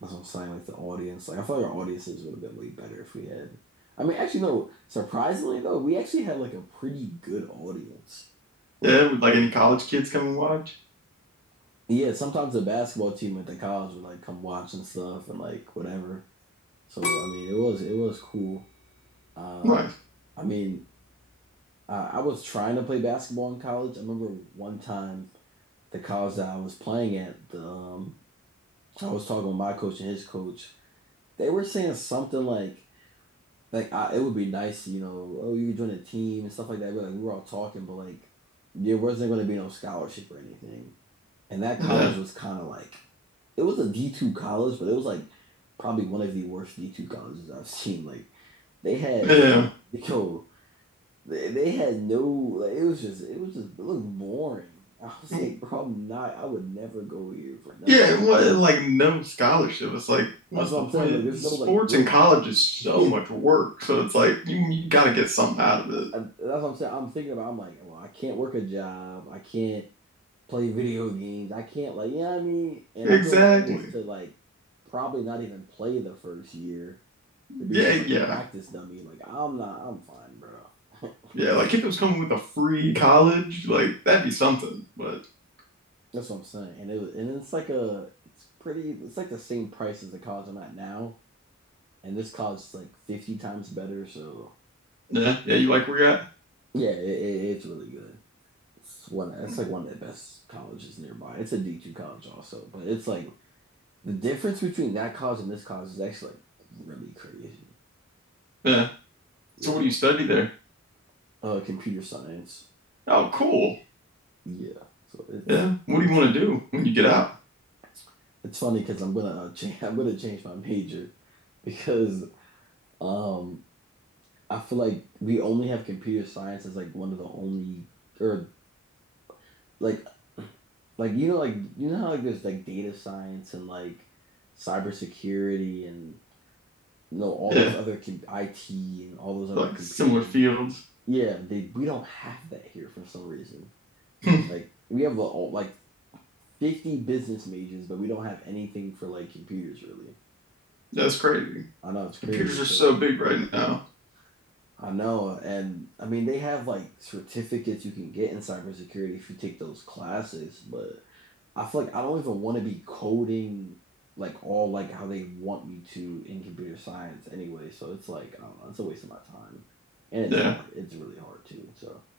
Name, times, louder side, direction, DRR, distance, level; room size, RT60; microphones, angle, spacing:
voice 1, 0.0-3.5 4.0-8.2 8.8-9.4 11.9-16.2 16.9-18.6 19.4-19.8 20.4-20.8 21.9-25.3 25.9-28.1 28.9-30.7 31.4-32.7 33.7-38.2 38.7-40.9 41.5-42.9 43.6-45.4 45.8-48.6 48.8-49.6 50.0-50.4 51.3-57.9 60.6-62.1 63.0-63.2 66.1-69.9 70.5-74.3 74.9-76.9 77.6-81.3 86.1-88.1 88.6-91.1 92.0-94.5 96.7-98.2 98.9-103.3 104.0-106.3 106.7-107.6 109.6-109.9 111.4-112.6 114.5-114.7 115.3-115.4 118.5-121.1 121.6-122.5 123.0-123.6 124.5-127.8 128.2-128.5 129.8-130.0 130.4-130.5 131.0-133.9 134.6-136.2 137.1-140.5 141.1-143.7 144.5-144.6 144.9-145.7 146.6-150.1 151.8-152.9 154.8-161.3 161.6-163.7 164.2-169.6 170.1-172.0, right 2 dB, 25° right, 0 dB, 0.4 m, -31 dB
voice 2, 8.8-10.6 19.6-19.9 41.8-42.1 49.2-49.7 55.3-55.4 57.9-60.7 60.9-61.2 61.7-66.1 73.0-73.8 77.5-78.4 81.3-85.2 95.1-96.2 108.6-108.9 109.6-110.5 113.1-113.7 115.5-117.2 137.5-137.7 139.5-139.6 139.9-140.8 144.2-144.5 150.9-151.6 152.3-153.8 170.3-170.5, equal, 45° right, 0 dB, 0.9 m, -21 dB
sound 1, 17.0-19.9 20.4-20.9, left 3 dB, 35° left, 0.5 m, -34 dB
2.9 x 2.2 x 2.9 m, 0.30 s
head